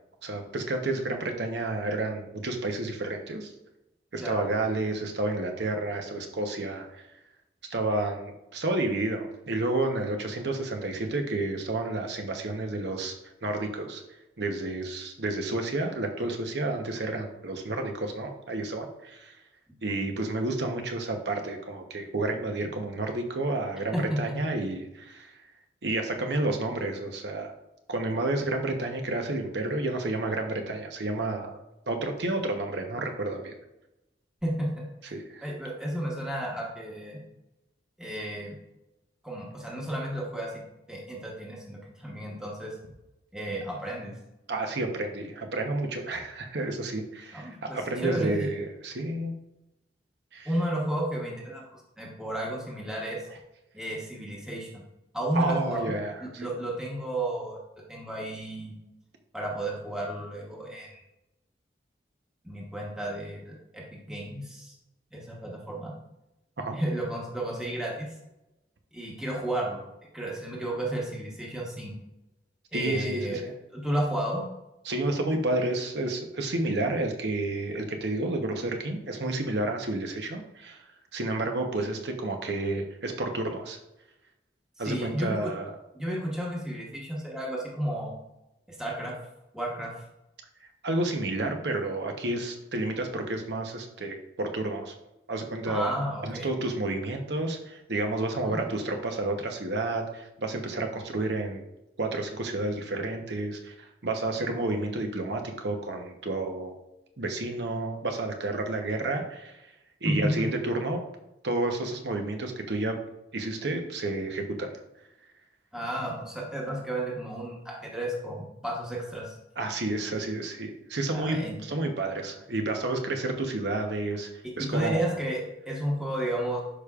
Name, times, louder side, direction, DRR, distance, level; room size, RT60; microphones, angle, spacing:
voice 1, 0.2-3.5 4.1-7.1 7.7-13.2 13.4-14.0 14.4-19.4 19.8-25.3 25.8-27.5 27.9-31.6 31.9-33.5 35.1-35.5 44.5-49.3 50.3-50.5 55.3-56.5 66.6-66.8 72.7-73.5 74.8-80.8 81.1-83.8 84.8-85.7 90.6-94.9 95.3-95.9 96.2-101.6 102.0-106.8 107.2-109.7 110.0-111.0 111.4-113.0 113.3-114.8 119.6-124.3 124.6-125.1, right 2 dB, 75° right, 4 dB, 0.9 m, -30 dB
voice 2, 34.4-34.8 35.4-37.2 38.0-38.5 39.2-40.6 40.9-42.7 43.3-44.1 47.3-48.5 50.4-53.3 53.7-54.8 55.1-55.9 56.2-57.6 57.9-58.7 59.3-61.0 62.4-64.7 65.1-65.9 66.7-68.1 68.9-69.9 70.1-72.0 72.7-73.4 73.7-74.5 84.8-85.5 85.9-88.1 88.7-89.2 89.5-89.9 95.7-96.5 98.3-98.6 110.0-110.5 115.7-119.4 121.1-121.6 124.4-126.6, right 1 dB, 5° right, -4 dB, 1.1 m, -32 dB
11.5 x 5.1 x 2.4 m, 0.93 s
head